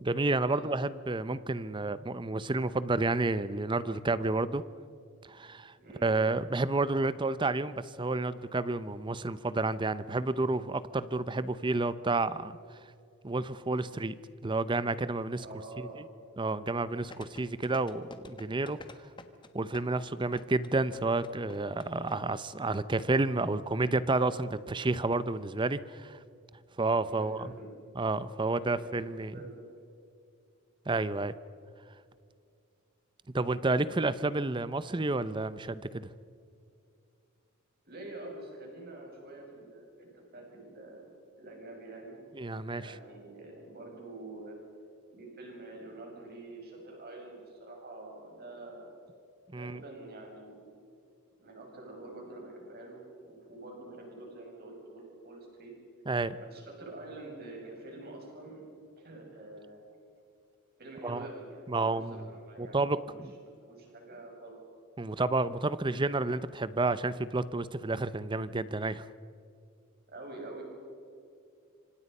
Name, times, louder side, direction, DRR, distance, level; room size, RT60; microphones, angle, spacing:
voice 1, 0.0-4.6 5.3-5.8 6.0-12.8 13.2-14.2 14.4-15.4 15.8-15.9 16.4-18.8 19.5-26.2 26.8-27.5 28.0-29.4 30.9-31.3 33.3-36.1 42.4-42.9 49.5-49.8 56.1-56.4 61.0-61.3 61.7-62.3 62.6-63.3 65.0-69.1, right 2 dB, 20° right, 15 dB, 0.6 m, -30 dB
voice 2, 5.8-6.1 15.3-16.0 27.0-27.7 28.7-28.9 29.3-29.7 37.9-41.1 41.4-42.2 42.7-44.6 45.1-49.0 49.6-50.8 51.4-55.7 56.4-58.6 59.0-59.8 60.8-63.1 63.4-64.6 70.1-70.6, right 2 dB, 45° right, 0 dB, 6.9 m, -46 dB
sound 1, 17.1-22.2 22.4-22.5, left 2 dB, 20° left, 1.4 m, -48 dB
26.5 x 26.0 x 5.5 m, 2.4 s
head